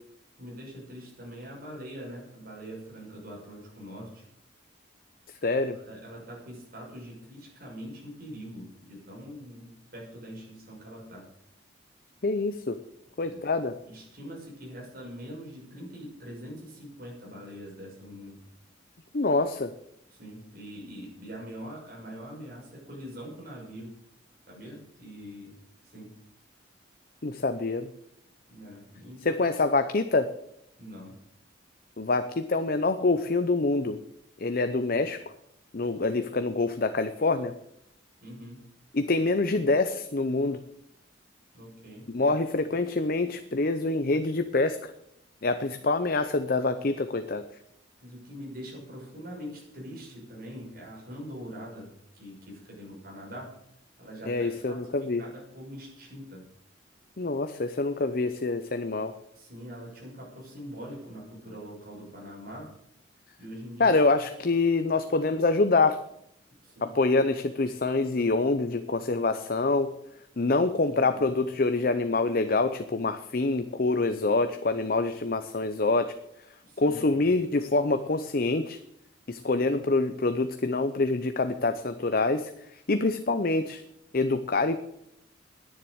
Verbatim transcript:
Me deixa triste também a baleia, né? A baleia franca do Atlântico Norte. Sério? Ela, ela tá com status de criticamente em perigo, de tão perto da extinção que ela tá. Que isso? Coitada. Estima-se que resta menos de trinta, trezentas e cinquenta baleias dessa no mundo. Nossa. Sim, e, e, e a, maior, a maior ameaça é a colisão com o navio, sabia? Que, sim. Não sabia. É, Você conhece a vaquita? Não. O vaquita é o menor golfinho do mundo. Ele é do México, no, ali fica no Golfo da Califórnia, uhum. E tem menos de dez no mundo. Okay. Morre frequentemente preso em rede de pesca. É a principal ameaça da vaquita, coitada. Mas o que me deixa profundamente triste também é a rã dourada que, que fica ali no Canadá. Ela já é, isso eu nunca vi. Como extinta. Nossa, isso eu nunca vi, esse, esse animal. Sim, ela tinha um papel simbólico na cultura local do Panamá. E hoje em dia... Cara, eu acho que nós podemos ajudar, apoiando instituições e O N Gs de conservação, não comprar produtos de origem animal ilegal, tipo marfim, couro exótico, animal de estimação exótico, consumir de forma consciente, escolhendo produtos que não prejudicam habitats naturais e, principalmente, educar e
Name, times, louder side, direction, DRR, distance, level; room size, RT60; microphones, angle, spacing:
voice 1, 0.4-4.2 5.7-11.2 13.2-13.4 13.9-18.4 20.1-23.9 24.5-25.5 25.8-26.1 28.5-29.5 30.8-31.2 34.9-35.1 36.0-36.3 38.2-38.6 41.5-42.3 48.0-51.9 52.1-53.5 54.0-54.8 55.2-56.4 59.3-62.7 63.4-64.0 66.6-66.9 70.9-71.2 76.6-77.2, equal, 50° right, -3 dB, 6.2 m, -43 dB
voice 2, 5.4-5.8 12.2-12.8 13.2-13.7 19.1-19.7 27.2-27.9 29.2-30.3 32.0-34.0 34.4-35.2 35.7-37.5 38.9-40.6 42.1-44.9 45.4-47.4 54.3-55.2 57.2-59.1 63.8-66.0 66.8-69.9 70.4-76.1 76.8-78.8 79.3-83.8 84.1-84.8, left 3 dB, 50° left, 9 dB, 0.7 m, -26 dB
10.5 x 9.9 x 7.8 m, 0.77 s
head